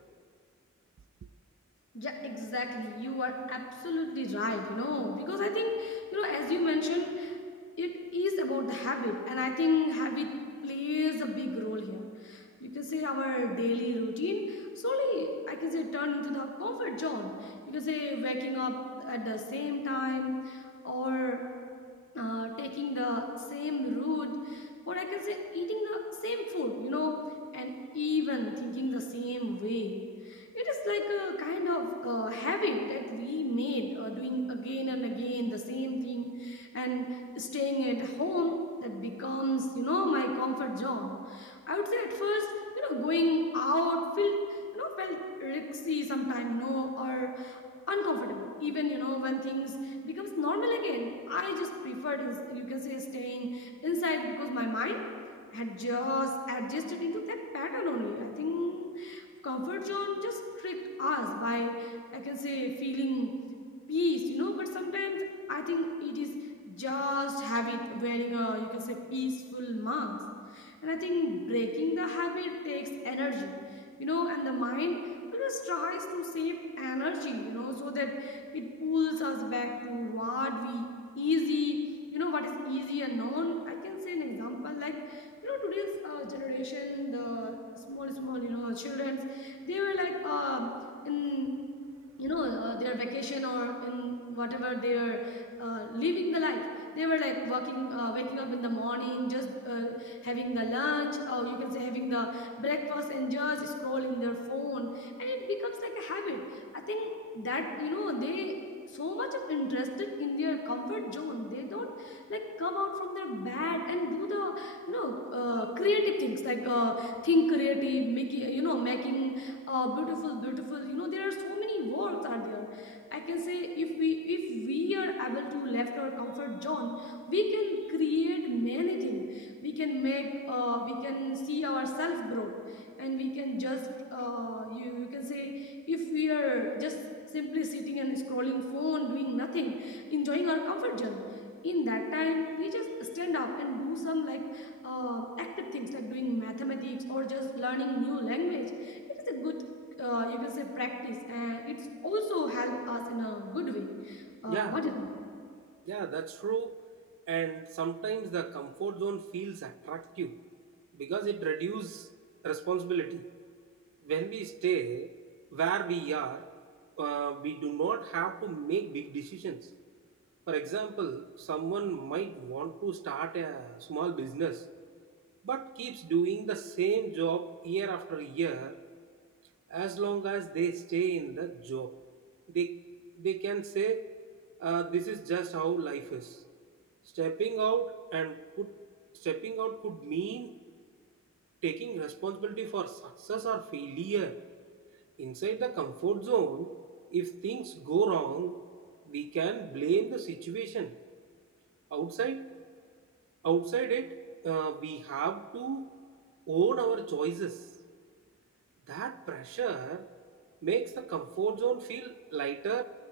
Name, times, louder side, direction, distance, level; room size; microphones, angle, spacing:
voice 1, 1.9-7.4 7.8-10.3 10.6-21.4 22.1-23.2 23.5-27.2 27.5-42.5 42.7-47.6 47.9-55.0 55.5-63.3 63.9-65.2 65.5-66.3 66.7-70.2 70.5-75.0 75.3-80.9 81.2-81.8 82.1-87.6 87.9-90.7 91.0-91.5 92.2-96.6 96.9-108.5 108.9-133.8 134.1-137.0 137.3-141.2 141.6-149.6 150.0-151.8 152.0-155.1, left 2 dB, 60° left, 1.1 m, -32 dB
voice 2, 154.5-154.8 155.9-156.7 157.3-160.4 160.9-162.1 162.4-163.2 164.0-165.1 165.5-166.5 167.0-169.6 170.5-174.6 175.4-178.8 179.7-181.9 182.5-182.7 183.2-184.0 184.6-186.4 187.1-188.7 189.2-190.5 191.6-194.4 195.2-196.7 197.1-198.6 199.1-200.9 201.9-202.4 203.4-204.1 204.4-205.9 206.5-207.6 208.9-210.1 210.6-212.8, right 7 dB, 65° right, 0.3 m, -32 dB
13.0 x 10.5 x 4.2 m
head